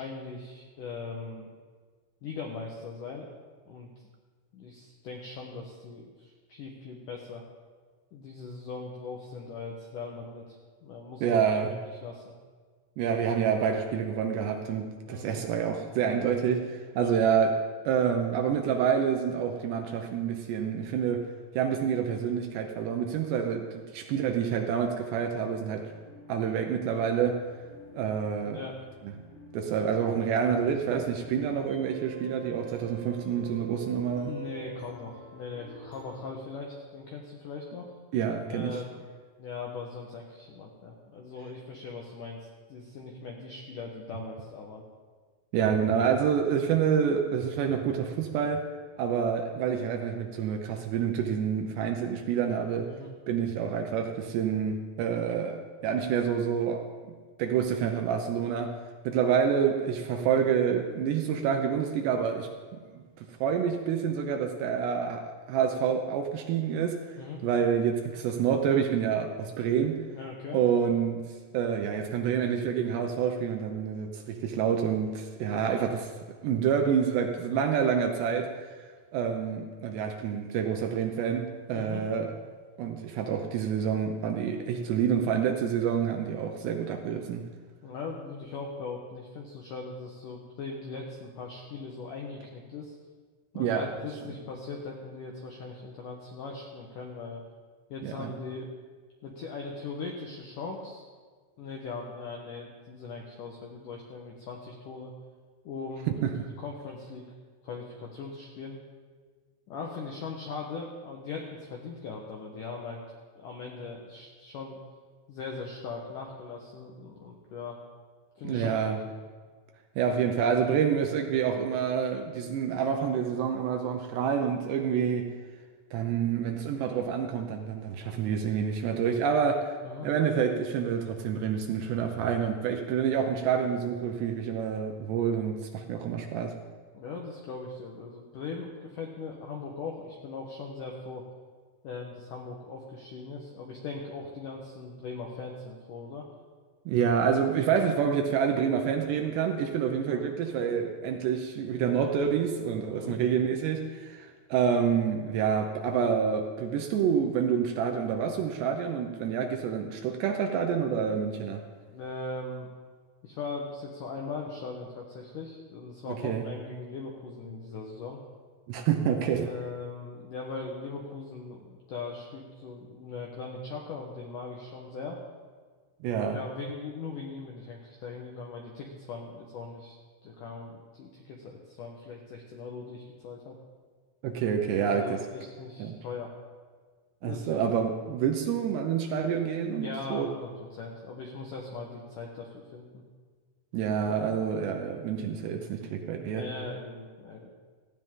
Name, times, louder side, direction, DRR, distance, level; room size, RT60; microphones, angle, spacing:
voice 1, 0.0-1.5 2.2-3.3 3.7-3.9 4.5-7.4 8.1-11.4 12.0-12.2 15.1-15.3 16.9-17.1 28.4-28.8 34.3-38.0 38.5-39.0 39.4-44.8 52.8-53.1 67.2-67.4 70.1-70.6 81.7-82.3 87.8-93.0 93.5-97.4 97.9-98.7 99.2-101.0 101.6-105.1 105.7-106.1 106.6-107.2 107.6-108.8 109.7-113.0 113.4-114.8 115.3-117.8 118.4-118.9 129.8-130.1 136.9-141.2 141.8-146.3 150.1-150.2 152.9-153.2 161.9-162.7 163.2-168.2 169.4-175.2 176.3-180.0 180.2-183.6 184.8-186.3 187.2-187.6 189.8-193.0 196.3-197.5, left 4 dB, 75° left, 0 dB, 1.9 m, -40 dB
voice 2, 11.2-11.8 13.0-17.6 17.9-21.3 21.6-25.9 26.3-27.4 27.9-28.6 29.0-29.1 29.5-34.3 38.1-38.8 45.5-48.7 49.0-52.9 53.3-56.9 57.4-58.8 59.1-67.0 67.4-70.0 70.5-71.2 71.5-76.1 76.4-78.7 79.1-82.3 82.8-87.4 93.6-93.9 98.0-98.4 106.1-106.3 118.4-119.0 120.0-125.3 125.9-129.8 130.0-136.6 146.9-161.7 166.1-166.5 168.7-169.5 176.0-176.4 184.2-185.3 185.8-186.0 187.2-190.3 193.7-196.5, right 7 dB, 75° right, 4 dB, 2.7 m, -28 dB
sound 1, 25.5-36.1, right 3 dB, 35° left, 5.2 m, -46 dB
18.0 x 15.5 x 3.7 m, 1.5 s
omnidirectional pair, 5.6 m